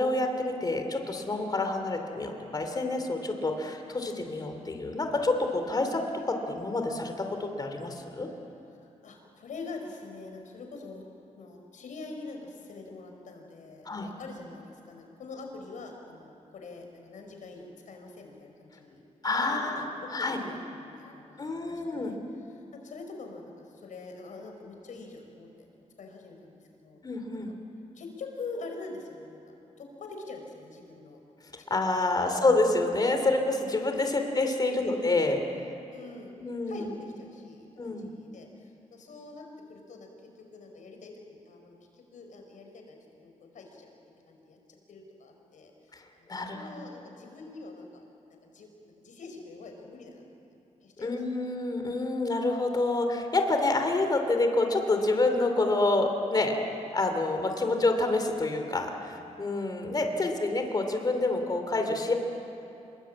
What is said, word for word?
れをやってみて、ちょっとスマホから離れてみようとか、エスエヌエス をちょっと閉じてみようっていう、なんかちょっとこう対策とかって今までされたことってあります？あ、これがですね、それこそ、まあ、知り合いになんか勧めてもらったので、はあるじゃないですか。なんかこのアプリは、これ、なんか何時間使えませんみたいな感じああ、はい。うーん。なんかそれとかも、なんかそれ、あ、なんかめっちゃいいじゃんと思って使い始めたんですけど、うんうん。結局、あれなんですよ。突破できちゃうんですよね、自分の時間が。ああ、そうですよね。それこそ自分で設定しているので、ううん、解除もできん、ちゃうし、同時うん。に。で、まあ、そうなってくると、なんか結局、なんかやりたいときに、あの、結局、あの、やりたいからちょっともうこれ解除しちゃうみたいな感じでやっちゃってるとかあって、あの、なるそれはなんか自分にはなんか、なんか自、自制心が弱いから無理だなと思って消しちゃうーいましたね。ん、うーん、なるほど。やっぱね、ああいうのってね、こうちょっと自分のこのね、あの、ま、気持ちを試すというか、うーん、ね、ついついね、こう自分でもこう解除し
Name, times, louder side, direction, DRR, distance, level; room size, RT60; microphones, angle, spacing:
voice 1, 0.0-8.3 13.8-14.1 19.2-19.8 20.1-20.4 21.4-22.1 27.0-27.5 31.5-35.4 36.4-36.9 37.8-38.1 45.9-46.0 46.3-46.7 51.0-56.6 56.9-62.1, left 2 dB, 30° left, 5 dB, 2.9 m, -28 dB
voice 2, 8.7-11.0 11.3-19.0 19.4-22.2 22.5-25.7 26.0-27.0 27.3-27.4 27.9-31.2 32.2-32.4 34.0-34.1 34.6-34.9 35.9-36.4 36.6-44.0 44.3-45.7 46.2-48.0 48.5-50.2 50.5-51.2 60.1-60.3, left 3 dB, 80° left, 3 dB, 4.9 m, -45 dB
27.0 x 22.0 x 8.7 m, 2.9 s
wide cardioid pair, 130°, 13 cm